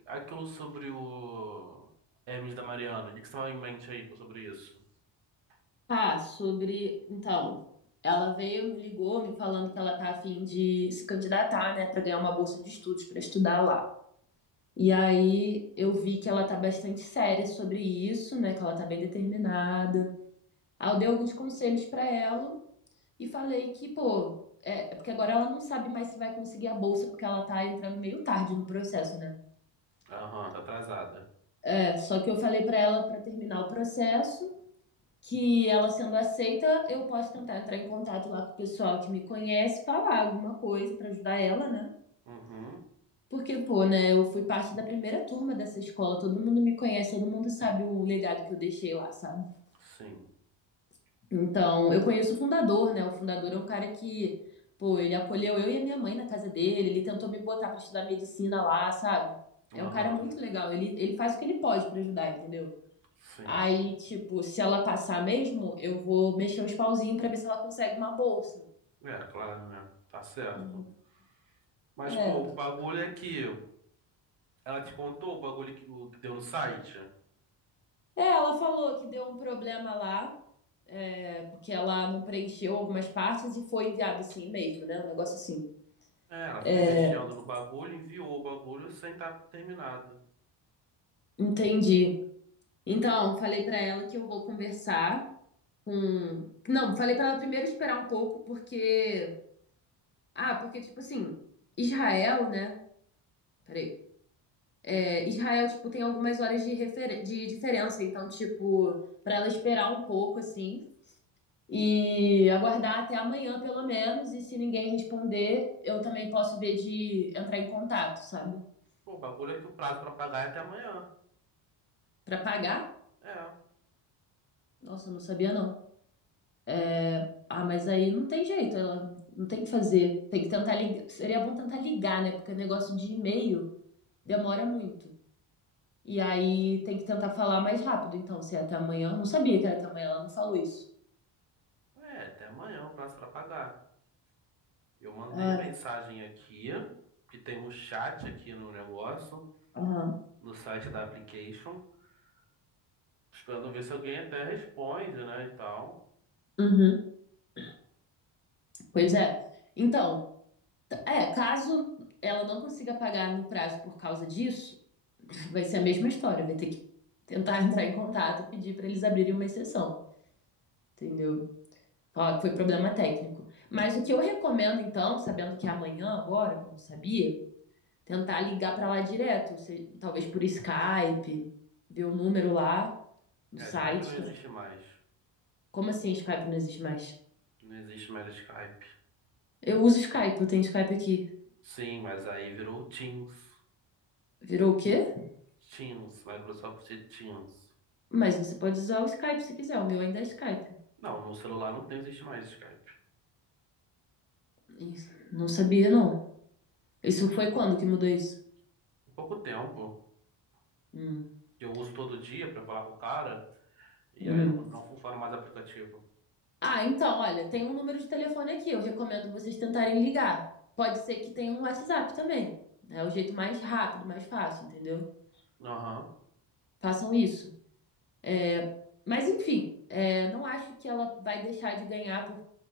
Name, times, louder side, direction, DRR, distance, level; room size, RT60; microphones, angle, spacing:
voice 1, 0.1-1.9 2.3-4.8 30.1-31.2 42.3-42.8 49.8-50.3 59.7-60.2 63.2-63.6 69.0-70.8 72.0-73.6 74.7-77.1 86.3-90.2 119.1-121.0 123.2-123.5 142.0-143.7 145.0-146.9 147.3-149.4 150.4-151.8 152.2-152.3 153.3-156.0 183.6-185.0 187.6-189.0 191.6-193.6 195.6-197.7 201.0-203.0 209.2-209.9 211.6-213.4 213.8-215.9 225.6-226.1, right 3 dB, 70° right, 3 dB, 1.1 m, -39 dB
voice 2, 5.9-7.6 8.0-13.8 14.8-20.1 20.8-22.6 23.2-24.3 24.6-29.3 31.6-34.5 35.2-41.9 43.3-49.5 51.3-54.3 54.8-59.3 59.7-62.7 63.5-68.6 70.5-70.8 72.1-72.4 78.2-80.3 80.9-85.6 86.6-87.1 91.4-92.1 92.9-95.2 95.9-99.3 100.4-101.3 101.8-102.8 103.7-103.9 104.8-108.9 109.3-110.8 111.7-118.6 122.3-122.8 124.8-125.7 126.7-127.2 127.5-133.6 134.3-134.9 136.0-140.8 145.3-145.6 149.8-150.1 156.6-156.9 157.6-157.7 158.9-159.3 159.8-160.2 161.1-161.8 162.2-164.7 165.3-166.7 167.3-169.9 171.0-171.4 172.2-173.3 173.7-177.3 178.1-181.4 181.9-182.9 183.5-184.3 185.7-187.1 189.7-191.2 194.5-195.0 198.1-200.6 204.8-206.1 207.0-208.3 210.9-211.2 214.2-214.6 216.6-220.4 220.8-222.5 222.9-225.0 226.8-227.4 228.2-228.6 229.1-232.4, left 4 dB, 25° left, 2 dB, 0.7 m, -29 dB
6.1 x 2.5 x 2.8 m, 0.64 s
cardioid pair, 120°, 46 cm